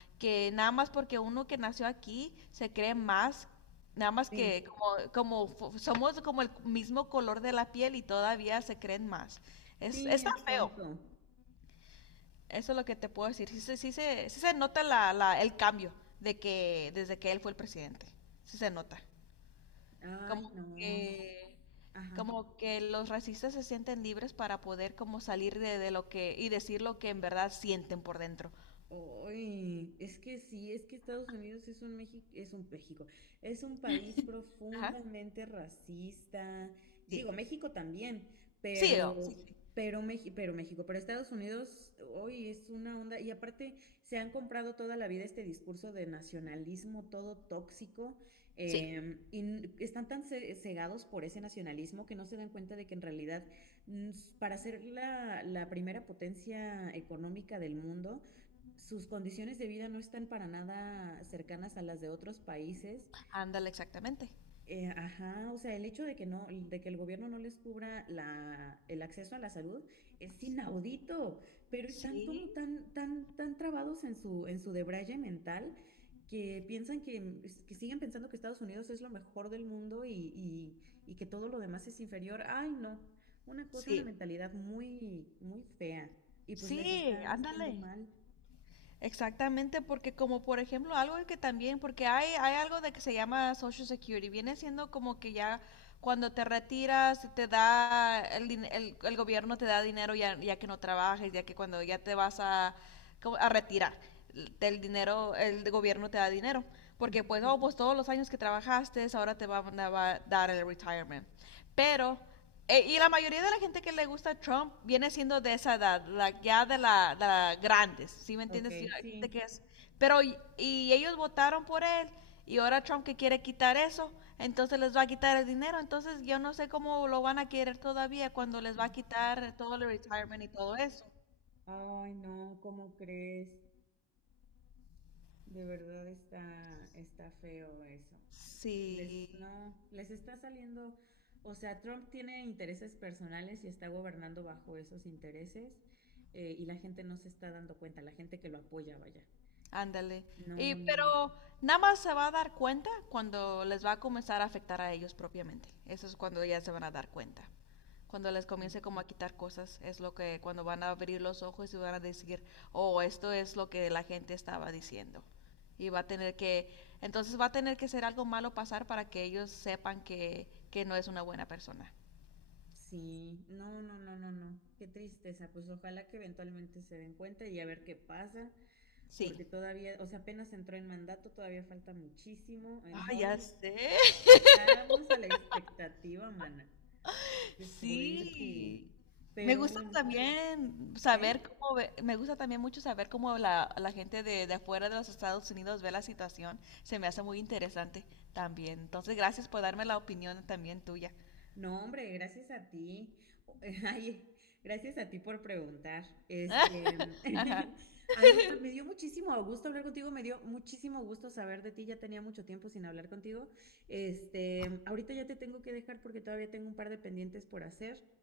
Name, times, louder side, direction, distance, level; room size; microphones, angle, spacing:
voice 1, 0.2-2.3 2.5-3.4 4.0-9.4 9.8-10.7 12.5-15.9 16.2-18.0 18.5-19.0 20.3-20.4 20.8-21.5 22.2-28.5 33.9-34.3 34.7-34.9 37.1-37.2 38.8-39.1 48.7-48.8 63.1-64.3 72.1-72.6 83.9-84.0 86.6-87.9 89.0-95.6 96.0-103.9 104.3-106.6 107.0-112.2 112.7-119.0 119.3-122.1 122.5-124.1 124.4-131.1 138.4-139.3 149.7-150.2 150.6-151.3 151.6-155.6 155.9-157.5 158.1-165.1 165.8-170.4 170.7-171.9 179.1-179.4 182.9-185.0 185.5-185.6 187.0-188.8 189.4-198.0 198.4-201.1 206.5-206.7 207.3-207.6 208.1-208.6, left 9 dB, 60° left, 0.7 m, -33 dB
voice 2, 9.9-11.0 20.0-21.2 21.9-22.4 28.9-39.3 39.8-58.4 58.8-63.1 64.7-76.0 76.3-80.7 81.1-83.0 83.5-86.1 86.5-88.1 107.1-107.2 118.5-119.3 128.8-128.9 131.7-133.6 135.5-138.2 138.9-141.0 141.4-145.8 146.3-149.2 150.4-151.1 158.6-158.7 172.9-178.6 179.2-183.5 184.6-186.7 187.6-188.7 189.4-190.0 191.1-191.3 201.6-218.0, right 2 dB, 20° right, 1.3 m, -45 dB
22.5 x 17.0 x 8.7 m
wide cardioid pair, 55°, 45 cm